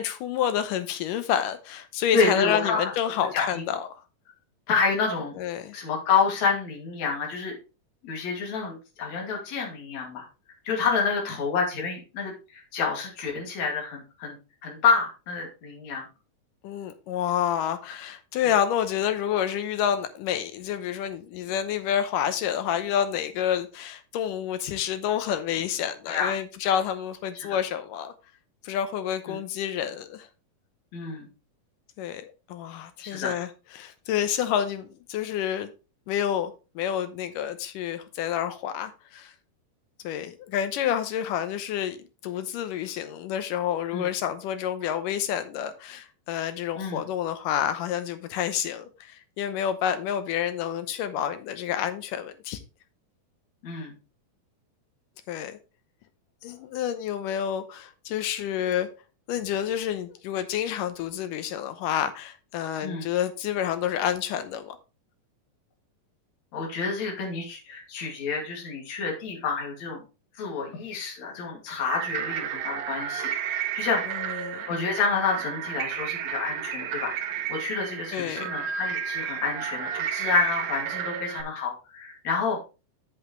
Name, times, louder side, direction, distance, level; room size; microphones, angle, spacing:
voice 1, 0.0-3.9 5.4-5.8 16.6-28.1 28.6-30.3 32.0-33.5 33.8-35.7 36.1-39.3 40.0-52.6 55.3-55.6 56.4-58.9 59.3-64.8 74.1-74.7 78.1-78.5, left 9 dB, 80° left, 2.5 m, -29 dB
voice 2, 2.1-2.9 3.2-3.6 4.7-5.3 5.7-7.6 8.0-10.3 10.7-14.4 14.6-16.1 26.1-26.3 27.3-27.5 29.3-29.4 30.9-31.3 33.0-33.4 43.9-44.1 46.8-47.0 53.6-53.9 62.8-63.1 66.5-70.0 70.3-74.0 74.7-82.6, left 5 dB, 60° left, 3.5 m, -28 dB
sound 1, 71.8-81.4, right 8 dB, 75° right, 2.3 m, -32 dB
8.5 x 8.0 x 3.1 m
omnidirectional pair, 3.8 m